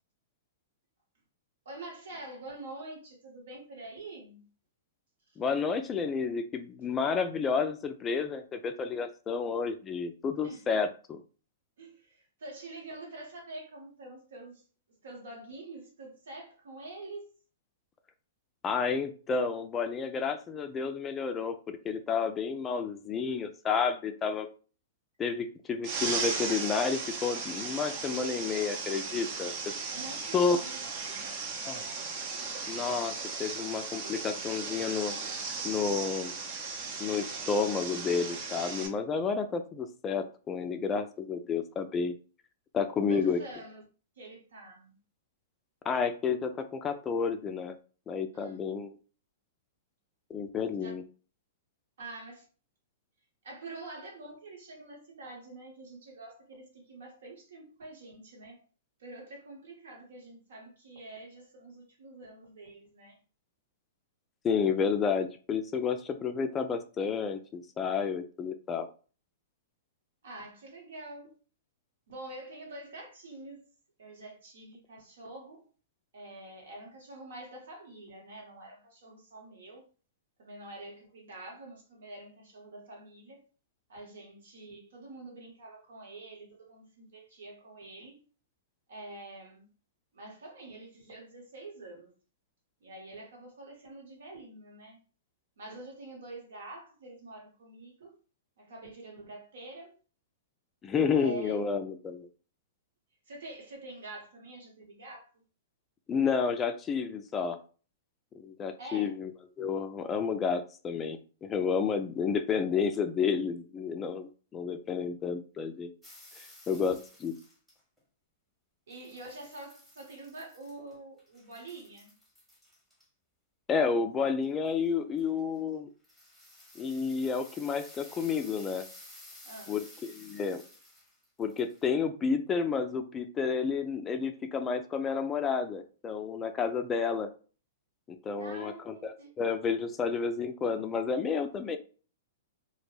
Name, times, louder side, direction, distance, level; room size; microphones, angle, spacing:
voice 1, 1.6-4.5 5.3-5.4 6.8-6.9 10.4-10.6 11.8-14.6 15.0-17.3 29.9-31.3 43.1-43.8 44.2-45.0 48.3-48.6 50.8-50.9 52.0-52.5 53.4-58.6 59.0-63.2 70.2-71.3 72.1-73.6 74.0-75.7 76.1-79.9 80.4-83.5 83.9-88.2 88.9-89.7 90.1-92.1 92.8-95.0 95.6-98.2 98.6-100.0 101.1-101.6 103.3-105.4 108.8-109.2 118.9-122.1 129.4-129.8 138.4-139.3, right 2 dB, 70° right, 1.0 m, -46 dB
voice 2, 5.4-11.2 18.6-24.5 25.2-29.8 30.3-30.6 31.6-31.8 32.7-35.1 35.6-36.3 37.0-42.2 42.7-43.4 45.9-47.8 48.1-49.0 50.3-51.0 64.4-68.9 100.8-102.3 106.1-107.6 108.3-109.3 109.6-115.9 116.7-117.4 123.7-125.9 126.8-128.9 129.7-130.6 131.4-137.3 138.1-139.1 139.4-141.8, left 5 dB, 20° left, 0.3 m, -31 dB
Waterfall sound natural, 25.8-38.9, right 4 dB, 45° right, 0.6 m, -36 dB
sound 1, 116.0-118.0 118.9-120.9 121.2-123.0 124.4-124.9 125.2-125.4 126.0-131.9, left 1 dB, ahead, 0.9 m, -54 dB
2.1 x 2.0 x 3.1 m
hypercardioid pair, 115°, 0 cm